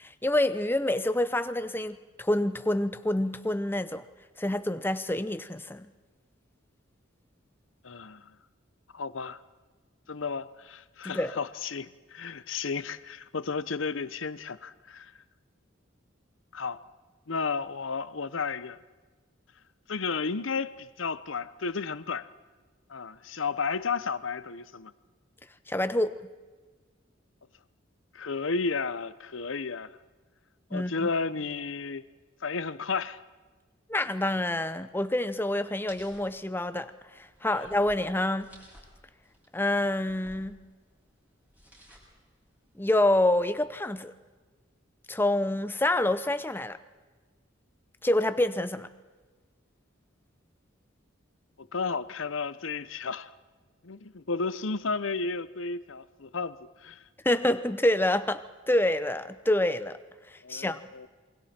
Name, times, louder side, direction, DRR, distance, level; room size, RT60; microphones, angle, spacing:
voice 1, 0.0-4.0 4.4-5.9 11.0-11.3 25.7-26.1 30.7-31.1 33.9-36.9 37.2-38.5 39.5-40.6 42.8-44.1 45.1-46.8 48.0-48.9 57.2-60.0 60.5-60.8, left 1 dB, 10° left, 12 dB, 0.8 m, -27 dB
voice 2, 7.8-8.3 8.9-9.4 10.1-15.1 16.5-16.8 17.3-18.8 19.9-22.3 22.9-24.9 28.1-29.9 30.7-32.0 32.4-33.2 37.5-37.6 51.6-53.3 53.8-57.0 60.4-61.1, left 4 dB, 75° left, 15 dB, 0.9 m, -33 dB
sound 1, 35.9-43.6, equal, 10° right, 6.9 m, -57 dB
28.0 x 24.0 x 4.4 m, 1.4 s
head